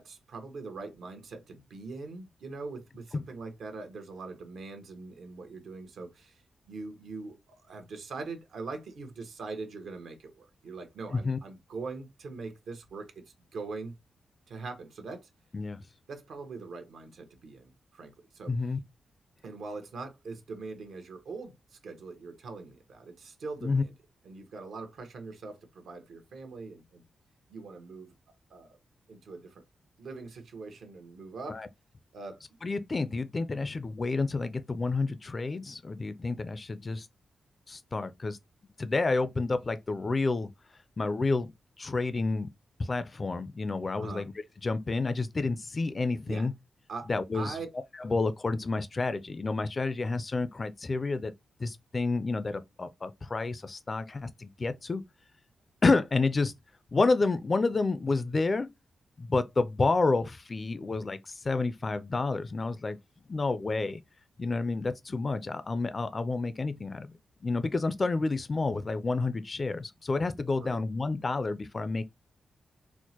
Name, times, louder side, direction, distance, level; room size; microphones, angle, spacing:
voice 1, 0.0-13.2 13.5-13.9 14.5-15.3 16.1-18.6 19.4-23.9 24.2-27.0 27.5-28.1 28.5-28.8 29.1-29.6 30.0-31.6 32.1-32.4 44.0-44.2 46.3-46.5 46.9-47.7 70.6-70.8, right 4 dB, 80° right, 0.9 m, -42 dB
voice 2, 18.5-18.8 23.6-23.8 31.5-31.7 32.6-37.1 37.7-38.4 38.8-40.5 41.0-41.5 41.8-42.5 42.8-44.3 44.6-46.5 47.1-47.6 48.0-51.3 51.6-55.0 55.8-56.5 56.9-58.7 59.2-63.0 63.3-64.0 64.4-67.1 67.4-72.1, left 3 dB, 35° left, 0.3 m, -29 dB
4.4 x 2.1 x 2.8 m
cardioid pair, 95°, 0 cm